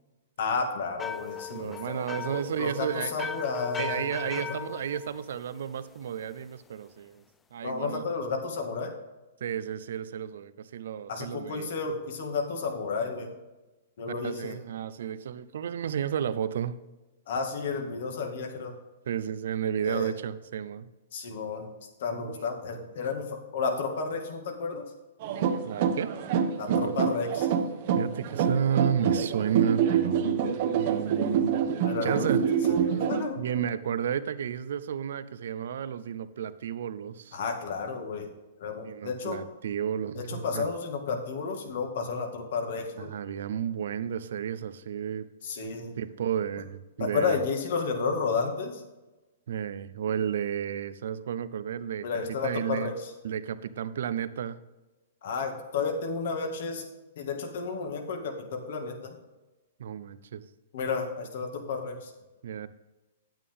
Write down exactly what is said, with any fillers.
Ah, claro, güey. Sí, pero bueno, eso, eso, eso, eso ahí, ahí, ahí, estamos, ahí estamos hablando más como de animes, pero sí. ¿No acuerdas de los gatos samurai? Sí, sí, sí, sí, los ubico. Sí lo, Hace sí poco hice, hice un gato samurai, güey. Yo lo hice. Ah, sí, de hecho, creo que sí me enseñaste la foto, ¿no? Ah, sí, en el video salía, creo. Sí, sí, sí, en el video, eh, de hecho, sí, man. Sí, man, está, me gustaba. Era mi fa... O la Tropa Rex, ¿no te acuerdas? ¿La qué? La Tropa Rex. Fíjate que esa me suena, pero... Chance. Bien, me acordé ahorita que hiciste eso, una que se llamaba los dinoplatívolos. Ah, claro, güey. De hecho, de hecho pasaron los dinoplatívolos y luego pasaron la Tropa Rex. Ah, había un buen de series así. Sí. Tipo de... ¿Te acuerdas de Jayce y los guerreros rodantes? Eh, o el de... ¿Sabes cuál me acordé? El de, Mira, Capitán, el de, el de Capitán Planeta. Ah, todavía tengo una V H S. Y de hecho tengo un muñeco del Capitán Planeta. No manches. Mira, ahí está la Tropa Rex. Ya. Yeah.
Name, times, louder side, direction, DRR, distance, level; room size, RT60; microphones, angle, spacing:
voice 1, 0.4-4.1 4.5-4.6 7.6-8.9 11.1-13.3 14.0-14.6 17.3-18.8 19.8-20.1 21.1-21.7 22.0-24.9 26.6-27.5 31.8-32.3 32.7-33.6 37.3-38.3 38.6-39.4 40.2-43.1 45.4-46.0 47.0-48.8 52.0-53.1 55.2-56.8 57.2-59.2 60.7-62.1, left 5 dB, 65° left, 4 dB, 1.9 m, -32 dB
sound 1, 1.0-5.9, left 7 dB, 15° left, 0.4 m, -39 dB
voice 2, 1.5-3.3 3.8-7.2 7.5-8.0 9.4-11.7 14.2-16.8 19.1-20.9 22.3-22.4 25.6-26.1 26.7-26.9 27.9-31.6 32.0-32.4 33.4-37.4 38.8-40.7 43.0-45.3 46.0-47.4 49.5-52.9 53.2-54.6 59.8-60.4 62.4-62.7, right 8 dB, 70° right, 14 dB, 0.6 m, -32 dB
sound 2, 25.2-33.2, right 7 dB, 50° right, 1.0 m, -26 dB
9.1 x 8.9 x 3.6 m, 1.1 s
hypercardioid pair, 130°, 0 cm